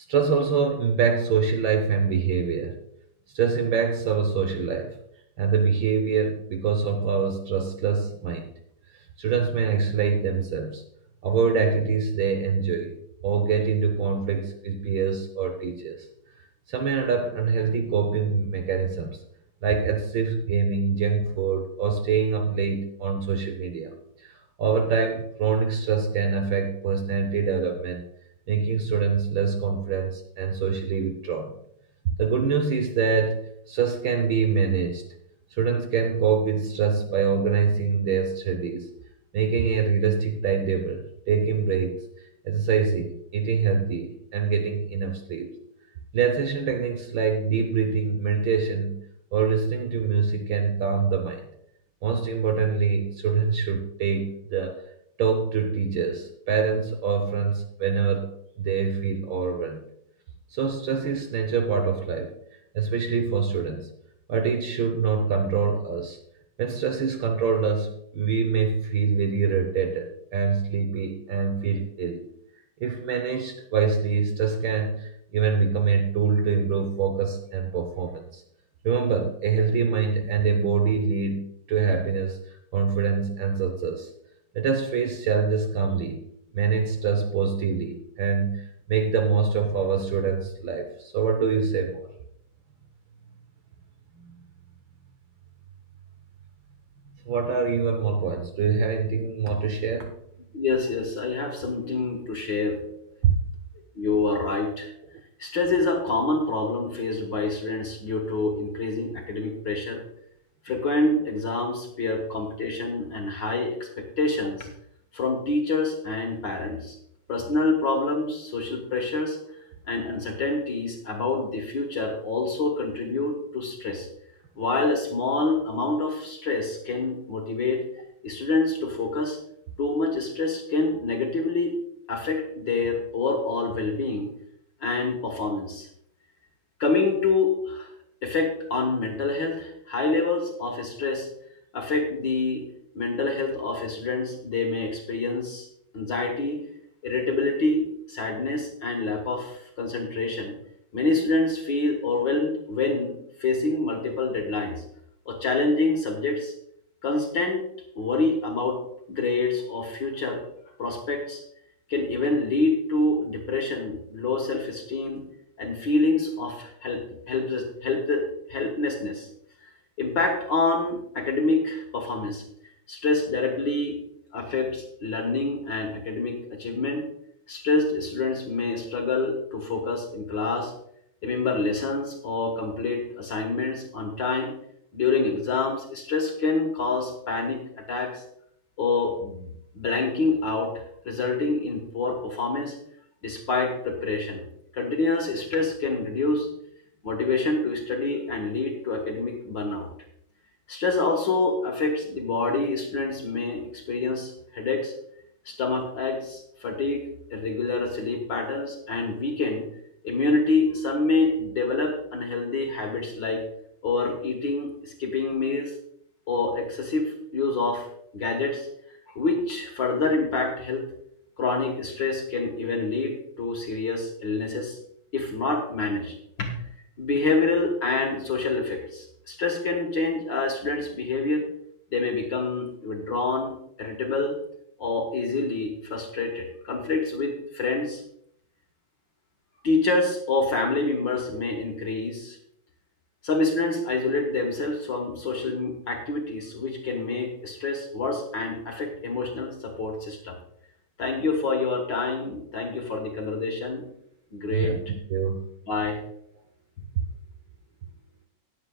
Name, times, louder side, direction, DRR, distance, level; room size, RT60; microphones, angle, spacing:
voice 1, 0.0-2.8 3.3-4.9 5.4-8.5 9.2-10.8 11.2-12.9 13.2-16.1 16.7-19.2 19.6-23.9 24.2-28.0 28.5-31.5 32.2-35.0 35.5-38.9 39.3-45.5 46.1-49.0 49.3-51.4 52.0-54.8 55.2-58.3 58.6-59.8 60.5-62.3 62.7-63.9 64.3-66.2 66.6-72.3 72.8-78.4 78.8-82.4 82.7-84.1 84.5-86.2 86.5-92.1 94.2-94.4 97.2-100.1 103.2-103.4 254.5-254.8 255.1-255.4, right 6 dB, 70° right, 5 dB, 1.6 m, -25 dB
voice 2, 100.5-102.8 104.0-104.9 105.4-110.0 110.6-114.7 115.1-117.0 117.3-119.4 119.9-124.1 124.6-127.8 128.2-129.4 129.8-131.8 132.1-134.3 134.8-135.9 136.8-137.9 138.2-141.3 141.7-142.7 143.0-145.7 145.9-146.6 147.0-150.6 150.9-154.8 155.3-156.5 157.0-157.6 158.0-158.8 159.1-160.4 160.8-161.4 161.9-165.2 165.6-169.3 170.0-172.4 172.9-174.1 174.3-177.1 177.5-180.7 181.2-184.5 184.9-188.2 188.8-192.8 193.2-194.4 194.7-196.5 197.0-199.9 200.7-204.9 205.5-209.6 210.0-213.4 213.8-215.8 216.3-217.9 218.1-218.7 219.1-220.8 221.4-224.8 225.1-226.5 227.0-231.5 231.9-234.4 234.8-238.0 239.6-242.4 243.2-250.4 251.0-253.9 254.3-254.8 255.7-256.0, left 3 dB, 60° left, 2 dB, 2.1 m, -27 dB
19.5 x 7.7 x 2.3 m, 0.71 s
omnidirectional pair, 2.3 m